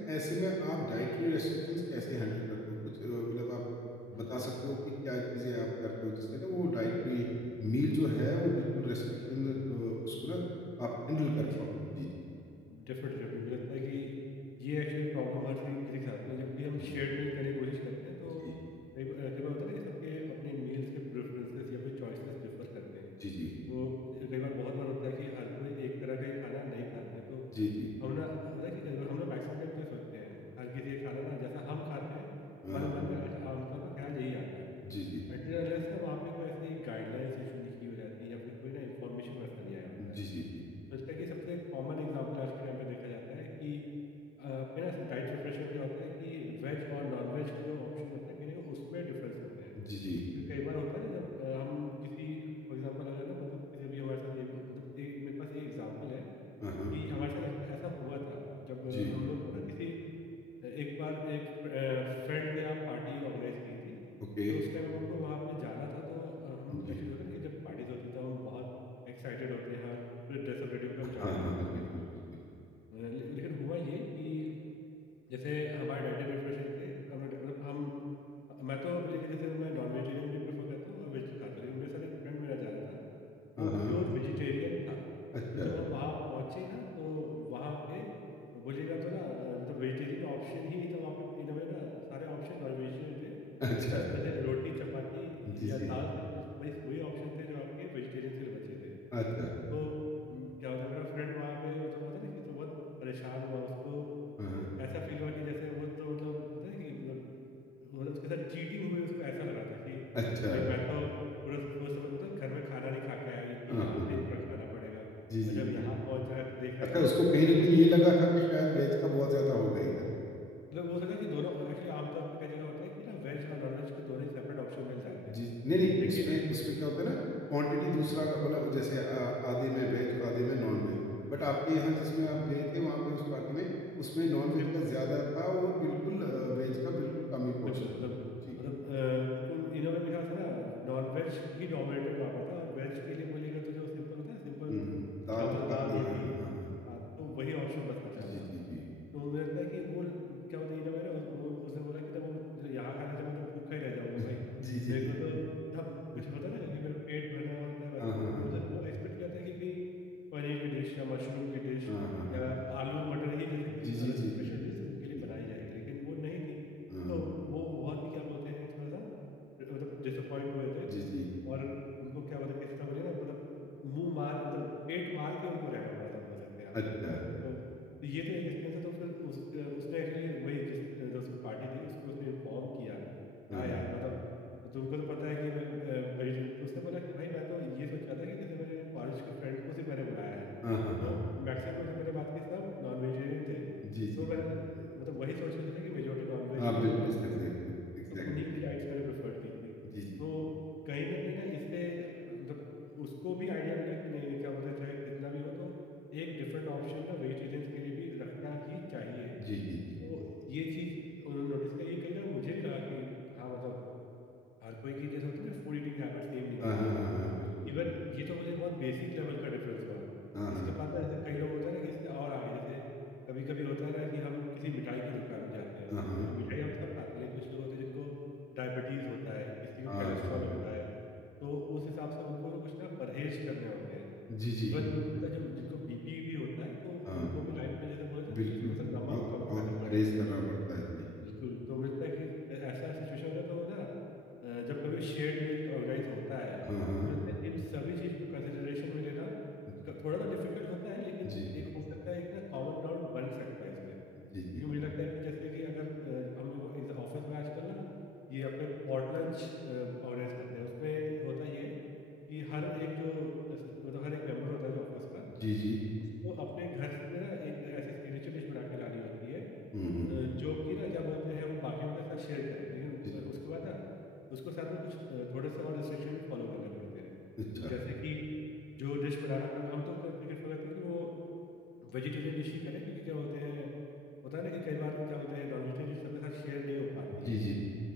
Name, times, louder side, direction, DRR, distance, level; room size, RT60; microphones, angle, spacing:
voice 1, 0.1-3.6 4.1-7.3 7.6-10.4 10.8-11.7 12.0-12.1 16.8-16.9 18.4-18.5 23.2-23.5 27.5-27.9 32.6-32.9 34.8-35.2 40.0-40.6 49.8-50.2 56.6-56.9 58.9-59.1 64.2-64.5 66.7-67.0 71.2-72.0 83.6-83.9 85.3-85.7 93.6-94.0 95.4-95.9 99.1-99.5 104.4-104.7 110.1-110.6 113.7-114.2 115.3-115.6 116.9-120.0 125.3-127.2 127.5-131.0 131.3-133.7 134.0-137.8 138.5-138.6 144.7-146.7 148.3-148.9 154.2-154.3 154.6-155.1 158.0-158.5 161.9-162.4 163.8-164.3 166.9-167.2 170.9-171.3 176.7-177.2 183.5-183.8 190.6-191.1 193.8-194.3 196.6-198.2 199.9-200.2 209.4-210.0 216.6-217.7 220.3-220.7 225.9-226.3 229.9-230.4 234.3-234.8 237.1-237.3 238.3-238.8 239.1-239.2 239.5-241.1 246.7-247.1 249.7-249.8 251.2-251.5 254.1-254.6 265.4-265.8 269.7-270.1 277.4-277.7 287.3-287.6, left 1 dB, 20° left, -3 dB, 1.8 m, -33 dB
voice 2, 12.7-14.1 14.6-18.4 18.9-23.1 23.7-27.4 28.0-32.3 32.7-34.7 35.3-40.2 40.9-43.9 44.4-49.7 50.3-56.2 56.9-60.0 60.6-64.0 64.5-68.7 69.0-71.8 72.9-74.5 75.3-77.9 78.6-83.0 83.6-85.0 85.5-88.1 88.5-93.4 93.9-98.9 99.7-100.0 100.3-102.7 103.0-104.1 104.6-107.3 107.8-110.0 110.5-111.1 111.4-115.1 115.5-117.1 120.7-125.4 126.0-126.7 127.9-128.1 131.4-131.5 132.1-132.2 134.6-134.7 136.2-136.4 137.6-138.2 138.6-144.8 145.4-146.3 146.9-148.4 149.1-154.4 154.9-155.5 155.7-159.8 160.3-161.9 162.3-166.6 167.1-169.1 169.6-170.9 171.4-173.4 173.8-176.8 177.4-177.6 178.0-183.0 183.5-184.2 184.6-190.5 191.0-193.6 194.2-197.1 198.1-199.7 200.2-200.5 200.8-205.7 206.1-209.3 210.0-213.8 214.6-217.0 217.7-220.0 220.5-222.8 223.3-228.1 228.5-230.9 231.4-234.1 234.6-240.2 241.2-243.9 244.4-246.6 247.0-249.3 249.8-254.0 254.5-257.8 258.3-261.7 262.3-265.3 266.2-269.5 270.1-273.8 274.3-277.1 277.5-278.2 278.8-281.1 281.8-283.7 284.2-287.4, left 3 dB, 75° left, 0 dB, 1.5 m, -39 dB
17.0 x 7.0 x 4.1 m, 2.6 s
cardioid pair, 110°, 17 cm